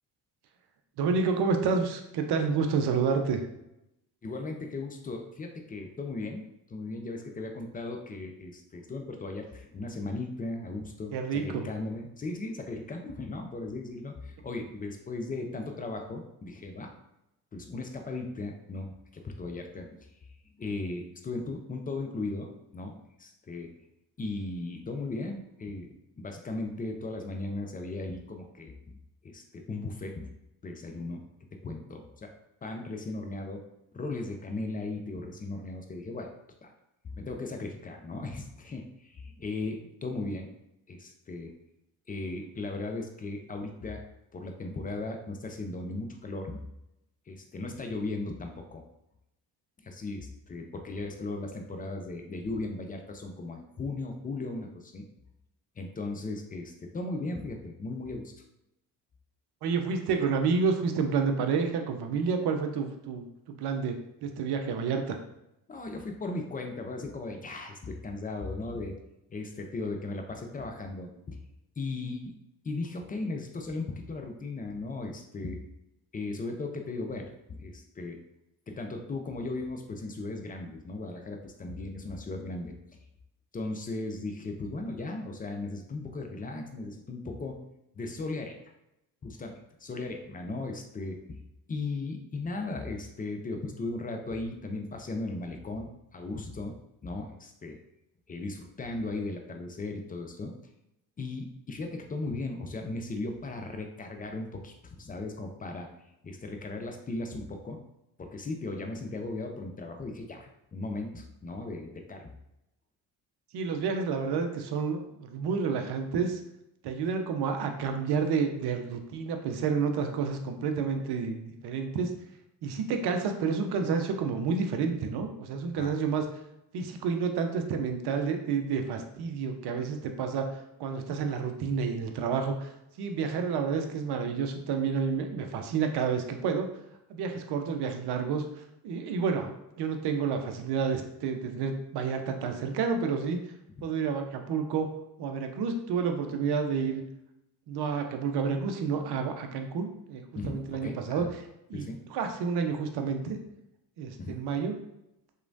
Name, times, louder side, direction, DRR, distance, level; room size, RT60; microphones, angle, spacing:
voice 1, 1.0-3.4 11.1-11.7 59.6-64.0 64.2-65.2 113.5-116.4 116.8-122.1 122.6-126.2 126.7-132.7 133.0-136.7 137.1-143.4 143.8-144.9 145.2-147.0 147.7-151.3 151.7-153.4 154.0-154.7, right 5 dB, 55° right, 5 dB, 0.6 m, -29 dB
voice 2, 4.2-6.4 6.7-16.9 17.5-20.2 20.6-23.7 24.2-29.0 29.2-30.3 30.6-31.2 31.6-32.3 32.6-33.6 33.9-36.3 36.6-36.7 37.0-40.5 40.9-41.5 42.1-44.0 44.3-46.6 47.3-48.8 49.8-55.0 55.8-58.3 65.7-69.0 69.3-71.4 71.8-72.3 72.6-75.7 76.1-78.2 78.7-82.8 83.5-87.6 88.0-88.6 89.2-91.4 91.7-96.8 97.0-97.8 98.3-100.5 101.2-105.9 106.2-107.8 108.2-112.4 125.7-125.9 143.8-143.9 150.4-151.3 151.7-152.0 154.2-154.4, left 2 dB, 20° left, 4 dB, 0.3 m, -37 dB
2.9 x 2.3 x 2.6 m, 0.85 s
hypercardioid pair, 55°, 49 cm